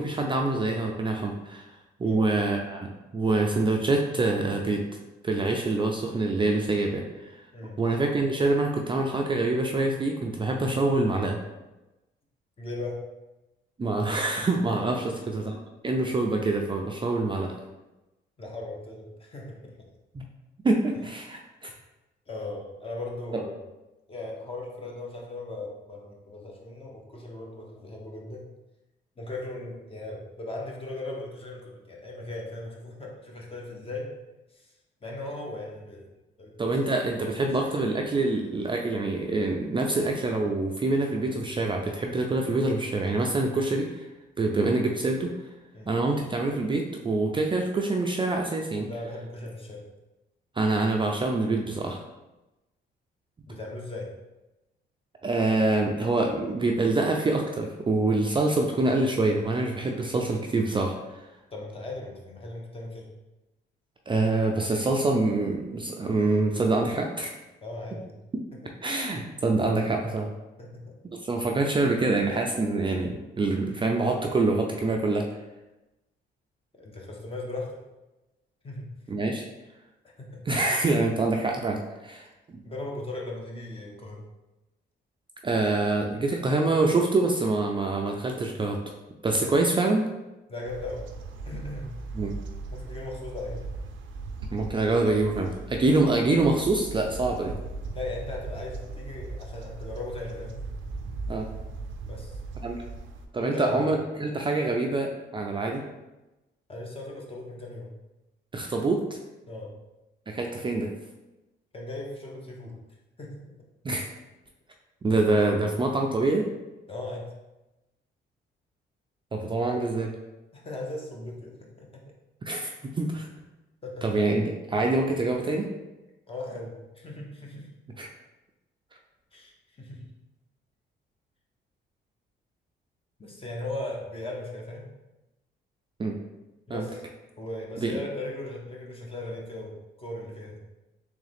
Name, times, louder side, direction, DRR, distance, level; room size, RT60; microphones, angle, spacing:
voice 1, 0.0-1.7 2.0-2.9 3.1-4.8 5.2-7.4 7.8-11.4 13.8-17.5 20.1-20.2 20.6-21.7 36.6-44.1 44.4-45.3 45.9-48.9 50.6-52.0 55.2-61.2 64.1-67.3 68.8-70.3 71.2-75.2 79.1-79.4 80.5-82.6 85.4-88.8 89.2-90.1 92.1-92.3 94.5-97.5 101.3-101.4 102.6-102.8 103.3-105.8 108.5-109.2 110.3-110.9 113.8-114.1 115.0-116.5 119.3-120.1 122.4-122.7 123.0-123.3 124.0-125.7 128.0-128.1 136.0-136.2 136.7-136.9 137.8-138.0, right 2 dB, 25° right, 1 dB, 0.4 m, -25 dB
voice 2, 2.0-2.4 7.5-7.9 12.6-13.0 14.6-15.0 18.4-19.9 20.9-21.0 22.3-23.6 24.1-28.5 29.2-34.2 34.5-34.7 35.0-36.0 36.4-36.5 37.2-37.8 45.7-45.9 48.9-49.9 53.5-54.1 61.5-63.1 67.6-68.1 70.6-71.0 76.8-77.8 78.6-78.9 80.1-80.4 82.6-84.2 90.5-91.0 91.5-92.0 92.7-93.6 97.9-100.6 102.0-102.4 103.4-103.9 106.7-107.9 109.4-109.7 111.7-112.8 113.2-113.5 116.9-117.3 120.5-122.0 123.8-124.1 126.3-127.7 129.3-130.1 133.2-134.9 136.7-137.0 137.4-140.6, left 2 dB, 30° left, -1 dB, 0.9 m, -38 dB
sound 1, 90.7-103.3, right 3 dB, 80° right, 0.5 m, -38 dB
3.6 x 3.2 x 3.4 m, 1.0 s
cardioid pair, 90°, 20 cm